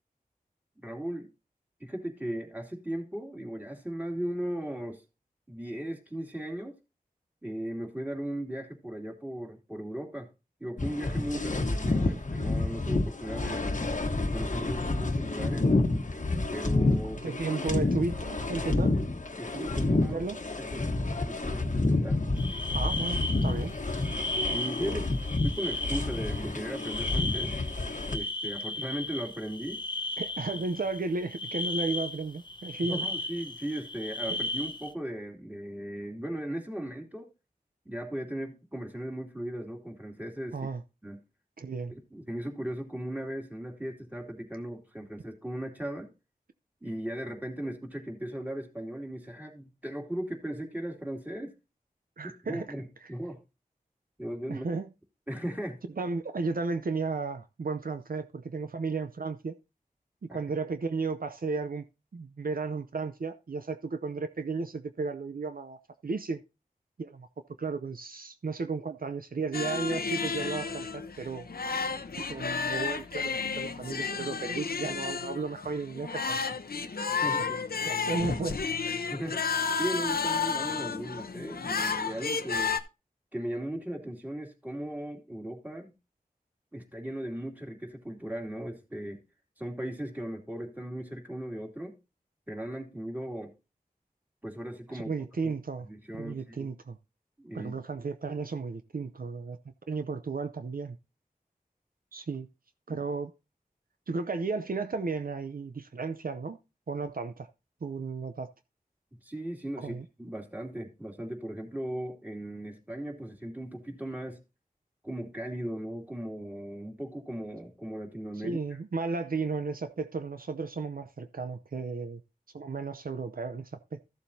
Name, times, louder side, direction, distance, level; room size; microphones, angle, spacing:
voice 1, 0.8-1.3 1.8-5.0 5.5-6.8 7.4-10.3 10.6-13.7 14.2-15.7 16.5-17.2 17.6-17.7 19.3-20.2 20.6-20.9 21.2-22.2 24.5-25.1 25.4-27.5 28.1-29.8 30.5-30.6 32.8-37.3 37.8-40.7 41.0-41.2 41.9-46.1 46.8-51.5 52.2-53.4 54.2-54.7 55.3-55.8 60.3-60.4 77.2-77.6 79.1-79.4 79.8-82.8 83.3-85.9 86.7-89.2 89.6-92.0 92.5-93.5 94.4-95.1 95.4-95.5 95.8-96.7 97.4-97.7 102.9-103.0 109.2-114.4 115.0-118.6, right 1 dB, 10° right, 2.7 m, -37 dB
sound 1, 10.8-28.2, left 2 dB, 55° left, 1.2 m, -29 dB
voice 2, 17.2-19.0 20.1-20.4 22.7-23.8 24.9-25.0 30.2-33.0 34.3-34.4 40.5-40.8 41.6-41.9 52.2-52.6 54.5-54.9 56.0-59.5 60.3-61.9 62.1-65.8 66.0-66.4 67.0-67.3 67.6-71.5 72.3-76.4 77.2-77.4 77.9-78.6 82.1-82.2 94.9-95.9 96.2-97.0 97.5-99.6 99.9-101.0 102.1-102.5 102.9-103.3 104.1-106.6 106.9-107.5 107.8-108.5 109.8-110.1 118.4-122.2 122.5-124.0, right 4 dB, 70° right, 0.6 m, -34 dB
Barbariga Istrian Summer Nature Sound, 22.4-34.9, left 2 dB, 30° left, 1.0 m, -35 dB
sound 2, 69.5-82.8, left 5 dB, 80° left, 0.8 m, -32 dB
14.0 x 7.2 x 2.7 m
wide cardioid pair, 50°, 16 cm